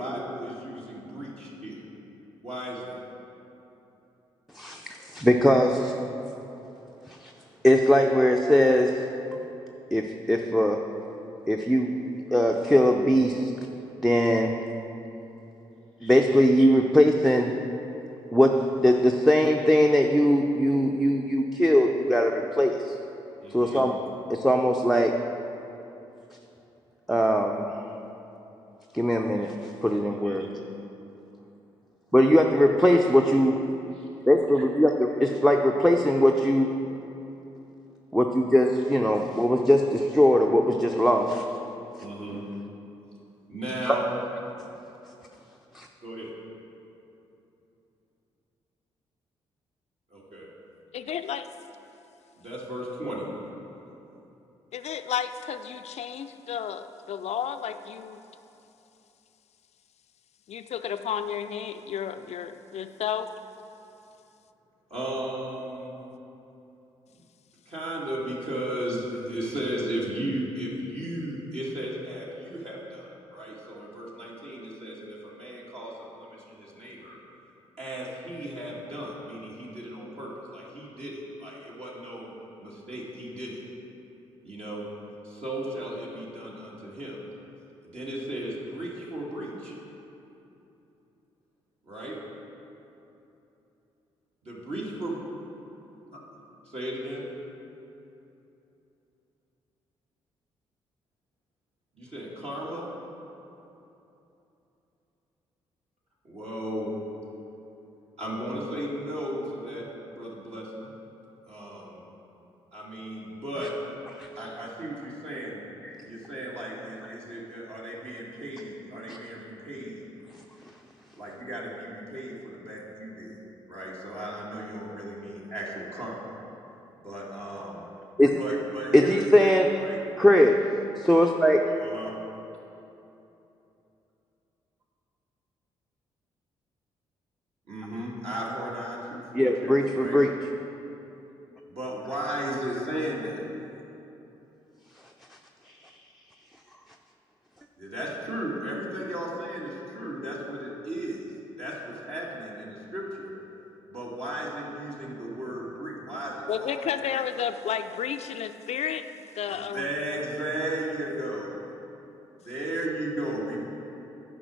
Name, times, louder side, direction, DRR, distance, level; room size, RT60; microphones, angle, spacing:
voice 1, 0.0-1.9 2.4-3.0 23.4-23.8 30.1-30.4 34.0-34.1 42.0-42.4 43.5-44.2 46.0-46.3 50.1-50.5 52.4-53.3 64.9-65.9 67.1-67.2 67.7-77.2 77.8-82.3 82.6-83.6 84.4-84.8 85.2-87.2 87.8-89.7 91.8-92.2 94.4-95.1 96.1-96.2 96.6-97.3 102.0-102.9 106.2-106.9 108.2-110.9 111.5-112.0 112.7-113.7 114.3-115.6 116.0-120.0 121.2-123.4 123.7-126.2 127.0-127.8 128.3-129.5 129.8-130.0 131.8-132.1 137.7-140.2 141.7-143.4 147.8-151.3 151.6-153.3 153.9-157.0 159.5-161.6 162.4-163.6, right 1 dB, 50° right, -6 dB, 2.3 m, -35 dB
voice 2, 4.5-6.0 7.1-7.3 7.6-9.1 9.9-10.9 11.5-11.9 12.3-13.5 14.0-14.6 16.0-17.6 18.3-22.9 23.5-24.0 24.3-25.2 27.1-27.7 28.9-30.5 32.1-33.6 34.3-36.8 38.1-41.4 43.9-44.0 45.7-45.9 114.2-114.3 115.8-116.0 119.1-119.2 128.2-128.4 128.9-129.9 130.2-131.8 139.3-140.3, equal, ahead, 1 dB, 0.6 m, -21 dB
voice 3, 50.9-51.5 54.7-58.2 60.5-63.3 156.5-159.1 159.4-159.9, left 8 dB, 55° left, 10 dB, 0.5 m, -32 dB
9.9 x 5.1 x 6.3 m, 2.9 s
hypercardioid pair, 45°, 13 cm